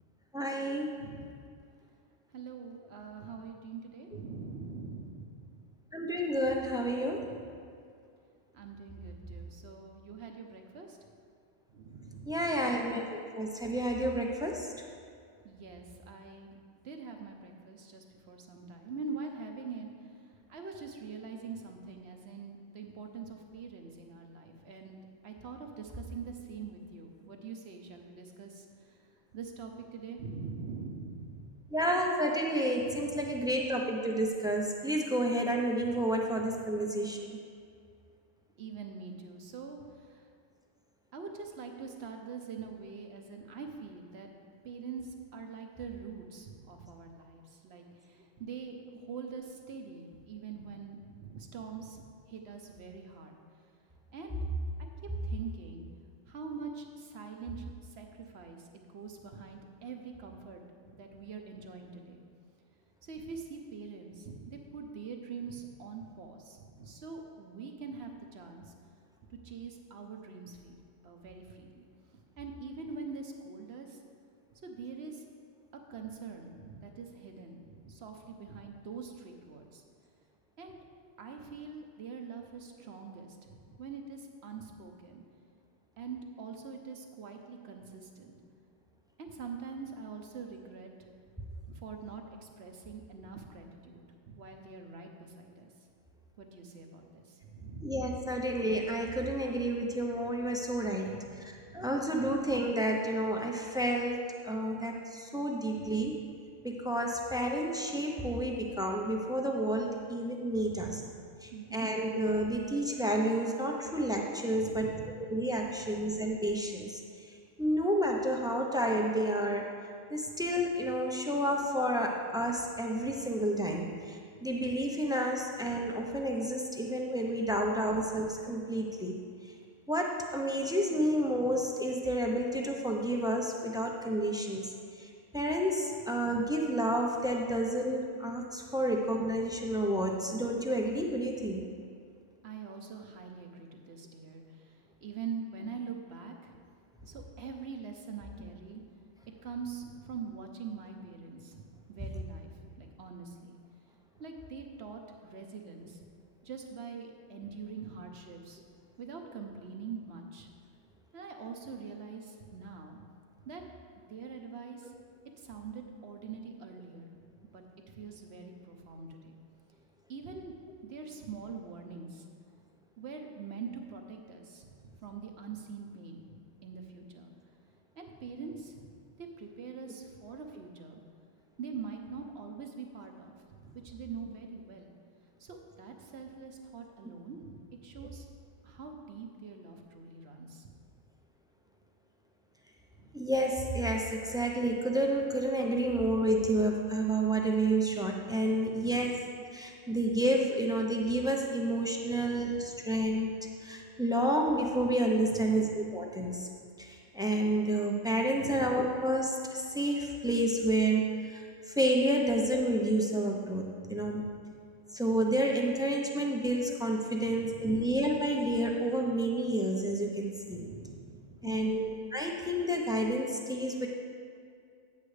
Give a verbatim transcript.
Hi, Hello, uh, how are you doing today? I'm doing good. How are you? I'm doing good too. So, you had your breakfast? Yeah, yeah, I had my breakfast. Have you had your breakfast? Yes, I did have my breakfast just before some time, and while having it, I was just realizing something, as in the importance of parents in our life. And I thought of discussing the same with you. What do you say? Shall we discuss this topic today? Yeah, certainly. It seems like a great topic to discuss. Please go ahead. I'm looking forward for this conversation. Even me too. So, I would just like to start this in a way as in I feel that parents are like the roots of our lives. Like they hold us steady even when storms hit us very hard. And I keep thinking how much silent sacrifice it goes behind every comfort that we are enjoying today. So if we see parents, they put their dreams on pause so we can have the chance to chase our dreams free, uh, very freely. And even when they scold us, so there is a concern that is hidden softly behind those strict words. And I feel their love is strongest when it is unspoken and also it is quietly consistent. And sometimes I also regret for not expressing enough gratitude while they are right beside us. What do you say about this? Yes, certainly. I couldn't agree with you more. You are so right. I also do think that, you know, I felt uh, that so deeply because parents shape who we become before the world even meet us. And Mm-hmm. uh, they teach values not through lectures but through reactions and patience. No matter how tired they are, they still, you know, show up for us every single time. They believe in us and often exist even when we doubt ourselves completely. What amazes me most is their ability to forgive us without conditions. Parents uh, give love that doesn't ask for recognition or words. Don't you agree? What do you think? I also highly agree to this, dear. Even when I look back, so every lesson I carry, it comes from watching my parents' very life, like honestly. Like they taught resilience just by enduring hardships without complaining much. And I also realize now that their advice, it sounded ordinary earlier, but it feels very profound today. Even their small warnings were meant to protect us from the unseen pain in the future. And parents, they prepare us for a future they might not always be part of, which they know very well. So that selfless thought alone, it shows how deep their love truly runs. Yes, yes, exactly. Couldn't couldn't agree more with you ab- about whatever you shot. And yes, they give you know they give us emotional strength long before we understand its importance. And uh, parents are our first safe place where failure doesn't reduce our growth. You know, so their encouragement builds confidence layer by layer over many years, as you can see. And I think the guidance stays with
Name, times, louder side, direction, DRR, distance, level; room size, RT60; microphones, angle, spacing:
voice 1, 0.3-0.9 5.9-7.2 12.3-13.0 13.4-14.7 31.7-37.4 97.8-101.1 101.4-104.2 104.4-106.1 106.6-111.0 111.4-114.9 115.3-117.0 117.6-119.6 120.1-129.1 129.9-134.6 135.0-141.7 193.1-199.1 199.5-203.3 203.6-206.5 206.8-213.6 213.9-214.2 214.9-220.6 221.4-223.9, right 1 dB, 5° right, 1 dB, 0.4 m, -30 dB
voice 2, 2.3-5.7 7.1-7.4 8.5-11.0 11.7-12.5 15.4-29.0 29.3-31.5 32.8-33.4 35.8-35.9 36.3-36.6 38.6-40.3 41.1-44.3 44.6-53.4 54.1-54.4 54.8-55.9 56.3-62.2 63.0-68.7 69.3-70.8 71.0-71.9 72.4-74.0 74.5-75.2 75.9-79.8 80.6-80.8 81.2-85.2 86.0-88.4 89.2-91.1 91.8-95.7 96.4-97.9 101.0-101.9 102.2-102.3 105.8-106.1 110.6-111.9 114.5-115.9 128.1-128.2 138.6-138.8 142.4-146.6 147.0-148.8 149.4-153.6 154.2-156.0 156.4-158.6 159.0-160.5 161.1-163.0 163.4-163.6 164.1-165.0 165.4-167.1 167.4-169.4 170.1-170.5 170.8-172.2 173.0-177.3 178.0-181.0 181.6-184.9 185.4-188.3 188.6-190.8 193.0-193.1 198.5-199.1 202.0-202.7 205.2-205.7 208.4-208.8 213.8-214.4 217.3-217.9 220.5-222.0, right 5 dB, 60° right, 3 dB, 1.0 m, -44 dB
9.2 x 8.5 x 3.3 m, 2.3 s
omnidirectional pair, 1.3 m